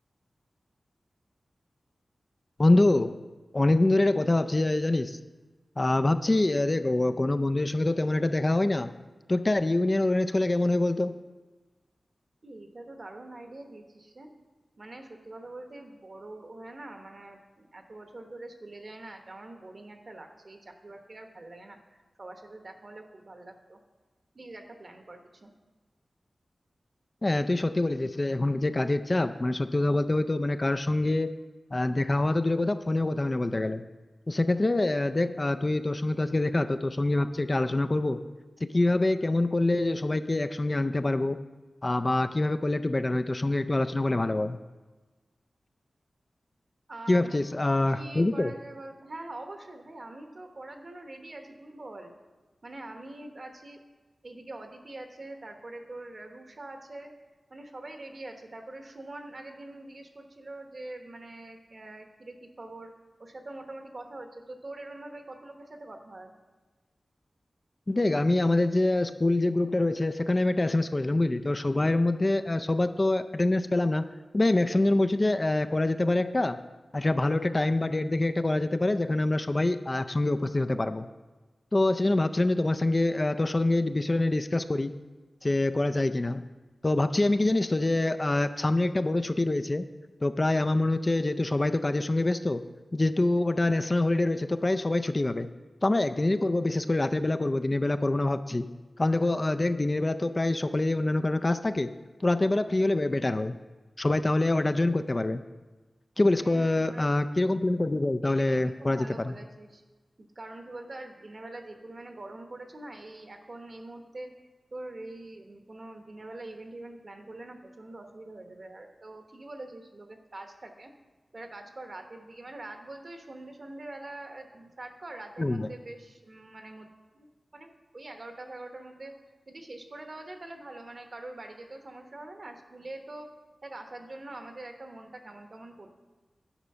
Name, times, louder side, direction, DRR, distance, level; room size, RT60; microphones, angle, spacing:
voice 1, 2.6-3.1 3.5-5.2 5.8-8.9 9.3-11.1 27.2-31.3 31.7-33.8 34.3-38.2 38.7-41.4 41.8-44.6 47.1-48.5 67.9-74.1 74.3-76.6 76.9-81.1 81.7-84.9 85.4-86.4 86.8-89.9 90.2-92.6 92.9-95.5 95.8-98.6 99.0-101.9 102.2-103.6 104.0-105.4 106.2-109.3 125.4-125.7, left 2 dB, 30° left, 9 dB, 0.4 m, -25 dB
voice 2, 12.4-14.3 14.8-23.8 24.3-25.5 46.9-47.4 47.9-52.2 52.6-53.8 54.2-57.1 57.5-62.9 63.2-66.3 106.4-107.1 108.2-109.8 110.2-114.4 114.7-120.9 121.3-126.9 127.1-127.3 127.5-129.1 129.5-133.3 133.6-135.9, right 2 dB, 50° right, 5 dB, 1.1 m, -44 dB
10.0 x 5.2 x 6.7 m, 1.2 s
wide cardioid pair, 90°, 0 cm